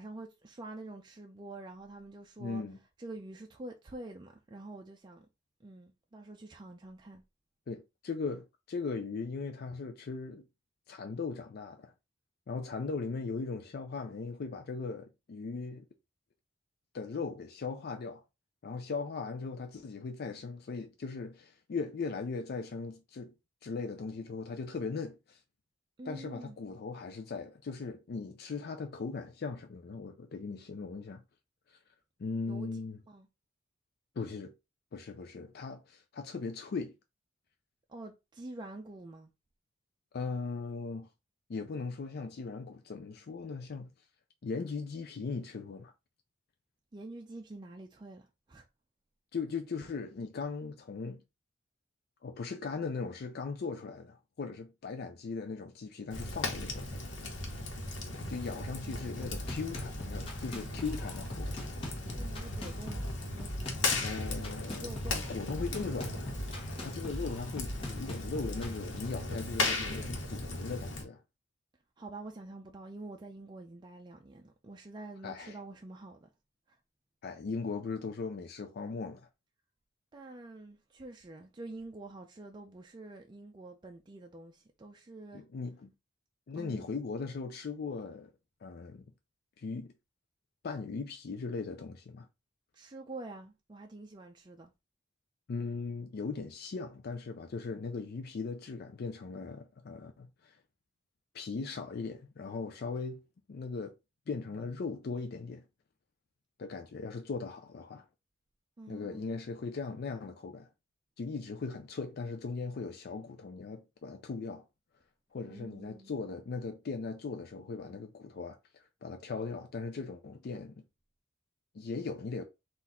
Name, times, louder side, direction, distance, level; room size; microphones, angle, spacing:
voice 1, 0.0-2.6 3.0-5.3 5.6-7.2 26.0-26.6 32.5-32.7 33.1-33.3 37.9-39.3 46.9-48.7 58.5-59.3 62.2-64.3 64.8-65.3 72.0-76.3 76.7-76.8 80.1-85.4 86.6-86.9 92.7-94.7 108.8-109.3 115.5-116.1, right 2 dB, 25° right, 0.4 m, -47 dB
voice 2, 2.4-2.8 7.7-10.5 10.9-11.9 12.5-15.9 16.9-18.2 18.6-23.3 23.6-25.4 26.1-31.2 31.7-31.8 32.2-33.0 34.2-34.5 34.9-37.0 40.1-41.1 41.5-43.9 44.4-45.9 49.3-51.2 52.2-57.1 58.3-61.6 64.0-66.3 66.8-71.2 75.2-75.6 77.2-79.3 85.3-85.9 86.5-88.3 88.6-89.1 89.6-89.9 90.6-92.3 95.5-100.6 101.3-103.2 103.5-103.9 104.3-105.6 106.6-108.0 108.9-110.7 111.2-114.6 115.3-120.8 121.7-122.4, left 4 dB, 55° left, 0.4 m, -39 dB
Fire, 56.1-71.0, left 2 dB, 75° left, 1.1 m, -37 dB
Time of the season Parte A, 59.2-68.8, left 1 dB, 30° left, 1.2 m, -41 dB
4.0 x 2.5 x 4.1 m
head